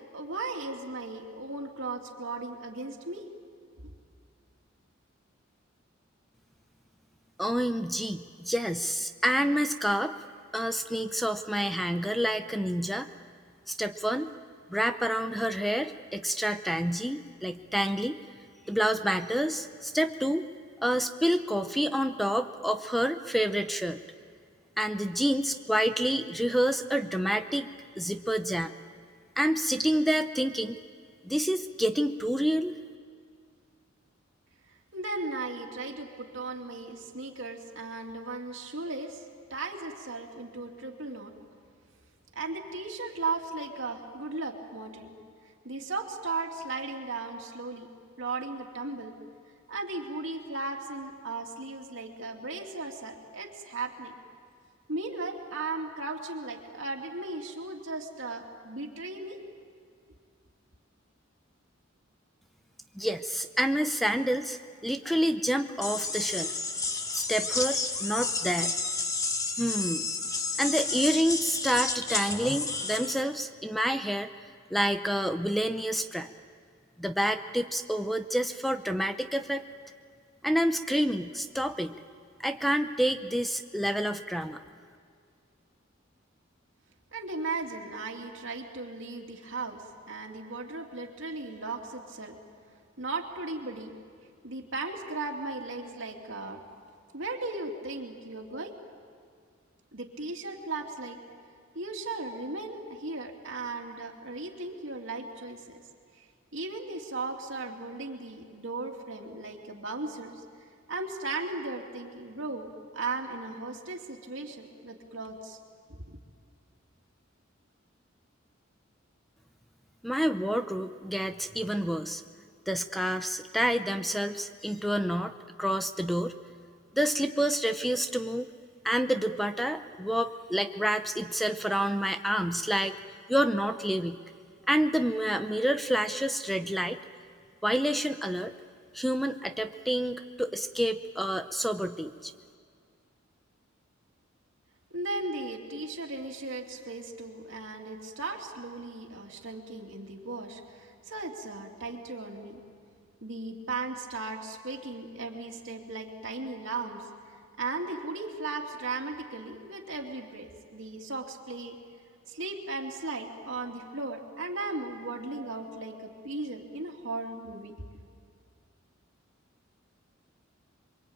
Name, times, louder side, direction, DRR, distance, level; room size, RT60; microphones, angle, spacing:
voice 1, 0.1-3.3 3.8-3.9 34.7-39.2 39.5-41.3 42.3-45.2 45.6-47.9 48.2-49.1 49.7-54.1 54.9-59.4 87.1-92.4 93.0-93.9 94.4-96.6 97.1-98.7 99.9-101.2 101.7-105.8 106.2-106.3 106.5-110.4 110.9-115.6 116.1-116.2 144.9-152.6 153.2-161.7 162.3-167.7, right 3 dB, 70° right, 1 dB, 2.9 m, -36 dB
voice 2, 7.4-10.1 10.5-13.1 13.7-14.3 14.7-18.2 18.7-20.4 20.8-24.0 24.8-27.7 28.0-28.7 29.4-30.8 31.2-32.7 62.9-66.5 67.1-68.7 69.6-70.0 70.6-74.3 74.7-76.3 77.0-79.6 80.4-81.9 82.4-84.6 120.0-122.2 122.7-125.3 125.6-126.3 126.9-128.5 128.8-132.9 133.3-134.2 134.7-137.0 137.6-138.5 138.9-142.3, equal, ahead, 8 dB, 0.6 m, -28 dB
sound 1, 65.8-73.2, left 3 dB, 15° left, 1.2 m, -31 dB
27.0 x 23.5 x 8.9 m, 2.1 s
head